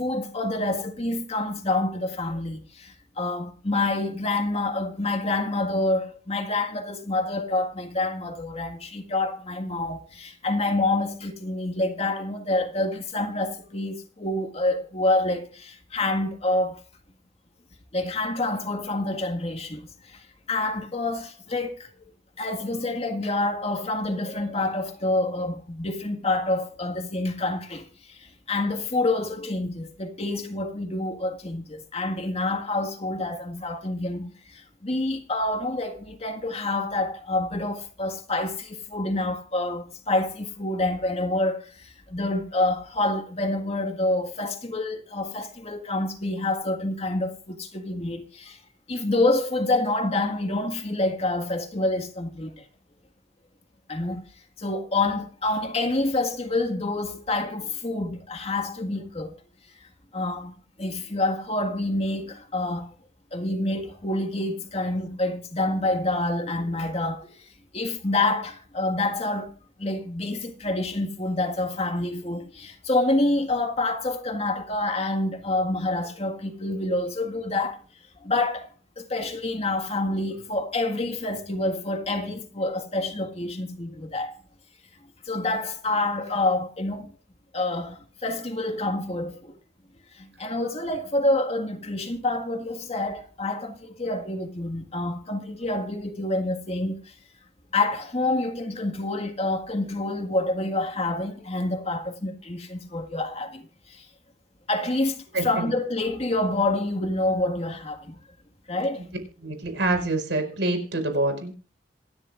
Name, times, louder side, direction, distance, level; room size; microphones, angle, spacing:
voice 1, 0.0-16.8 17.9-21.9 22.4-48.6 48.9-52.6 53.9-54.2 54.6-59.4 60.1-62.9 63.3-67.4 67.7-69.5 69.8-77.8 78.2-78.7 79.0-84.4 85.3-87.1 87.5-89.6 90.1-97.1 97.7-104.0 104.7-108.2 108.7-109.1 111.1-111.2, left 2 dB, 35° left, 1.8 m, -27 dB
voice 2, 105.3-105.7 109.4-111.6, right 2 dB, 85° right, 5.4 m, -26 dB
27.0 x 10.5 x 2.5 m
head